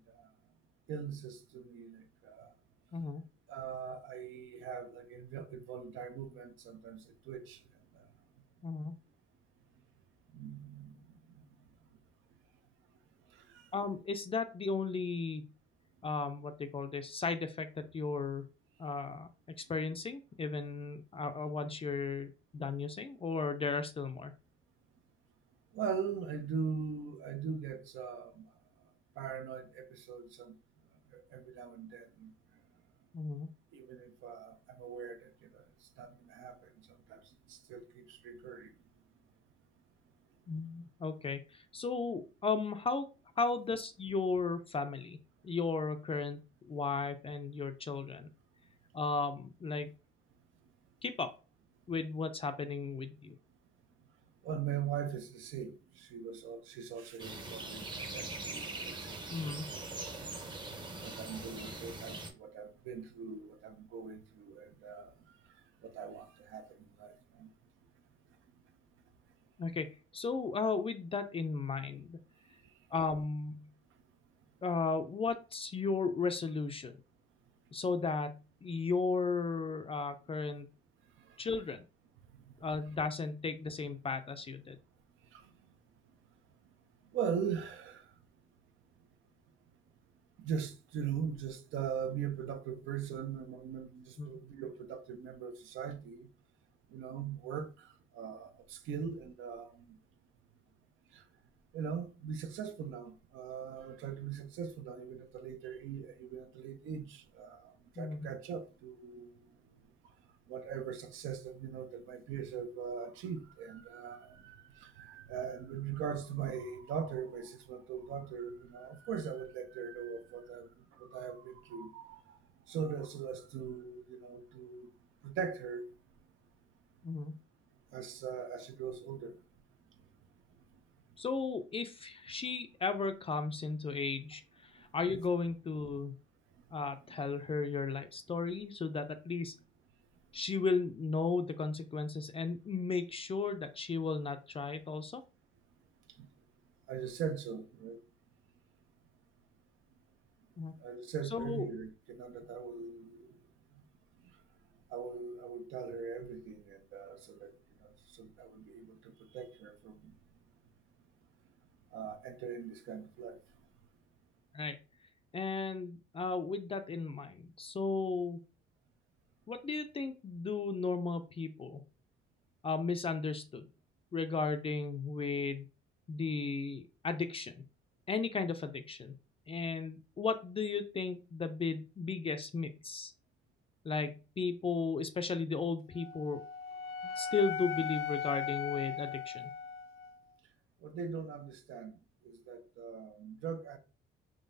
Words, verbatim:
uh, illnesses to me. Like uh, Mm-hmm. uh, I have like invol- involuntary movement. Sometimes I twitch, and uh, Mm-hmm. Um, is that the only um what they call this side effect that you're uh experiencing even uh, uh, once you're done using, or there are still more? well, I do I do get some uh, paranoid episodes some, uh, every now and then. Mm-hmm. Even if uh, I'm aware that you know it's not going to happen, sometimes it still keeps recurring. Mm, okay. So, um, how how does your family, your current wife and your children, um, like keep up with what's happening with you? Well, my wife is the same. She was al- she's also suffering from Mm-hmm. what I'm going through, what I've been through, what I'm going through, and uh, what I want to happen in life. You know? Okay. So, uh, with that in mind, um, uh, what's your resolution so that your uh, current children uh, doesn't take the same path as you did? Well, just you know, just uh, be a productive person, and um, just to be a productive member of society. You know, work, uh, upskill, and um, you know, be successful now. Uh, try to be successful now, even at a later, a- even at a late age. Uh, try to Mm-hmm. catch up to whatever success that you know that my peers have uh, achieved. And uh, and with regards to my daughter, my six-month-old daughter, you know, of course, I would let her know of what I what I have been through, so that so as to you know to protect her Mm-hmm. as uh, as she grows older. So, if she ever comes into age, are you going to uh, tell her your life story so that at least she will know the consequences and make sure that she will not try it also? I just said so. Right? Mhm. I just said So, earlier, you know, that I will I will I will tell her everything, and uh, so that you know, so that I will be able to protect her from uh, entering this kind of life. right. And uh, with that in mind, so what do you think do normal people uh, misunderstood regarding with the addiction, any kind of addiction? And what do you think the big, biggest myths, like people, especially the old people, still do believe regarding with addiction? What they don't understand is that um, drug ad-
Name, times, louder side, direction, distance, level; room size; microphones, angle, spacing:
voice 1, 0.9-2.5 3.5-7.6 10.3-11.4 13.3-13.7 25.7-28.4 29.2-30.5 31.1-32.3 33.7-35.6 36.0-36.7 37.1-37.2 37.5-38.7 54.4-59.3 59.9-60.0 61.0-65.1 65.8-67.5 81.3-81.4 85.3-85.5 87.1-88.1 90.4-96.3 96.9-97.9 98.1-100.0 101.1-101.2 101.7-109.4 110.5-120.7 121.0-122.4 122.7-124.9 125.2-125.9 127.9-129.4 146.2-146.3 146.9-148.0 150.8-153.4 153.7-153.8 154.9-157.5 158.1-160.1 161.9-163.4 190.8-192.0 192.2-193.8, right 7 dB, 80° right, 0.6 m, -41 dB
voice 2, 2.9-3.2 8.6-9.0 13.7-15.5 16.0-18.5 18.8-24.3 33.1-33.5 40.5-43.1 43.4-45.2 45.4-46.4 46.7-48.3 48.9-49.9 51.0-51.3 51.9-53.3 59.3-59.8 69.6-72.2 72.9-73.7 74.6-76.9 77.7-80.7 81.4-81.8 82.6-84.8 94.2-94.3 99.0-99.1 108.0-108.3 127.0-127.4 131.2-136.2 136.7-139.6 140.3-145.2 150.6-150.7 151.3-151.7 164.5-164.8 165.3-168.4 169.5-171.8 172.6-173.7 174.1-175.7 176.1-177.6 178.1-179.1 179.5-183.1 183.8-186.4 187.0-189.5, left 4 dB, 30° left, 0.3 m, -35 dB
sound 1, 57.2-62.3, right 2 dB, 25° right, 0.7 m, -42 dB
Wind instrument woodwind instrument, 185.9-190.2, left 8 dB, 90° left, 0.6 m, -38 dB
3.8 x 3.1 x 2.6 m
cardioid pair, 90°, 20 cm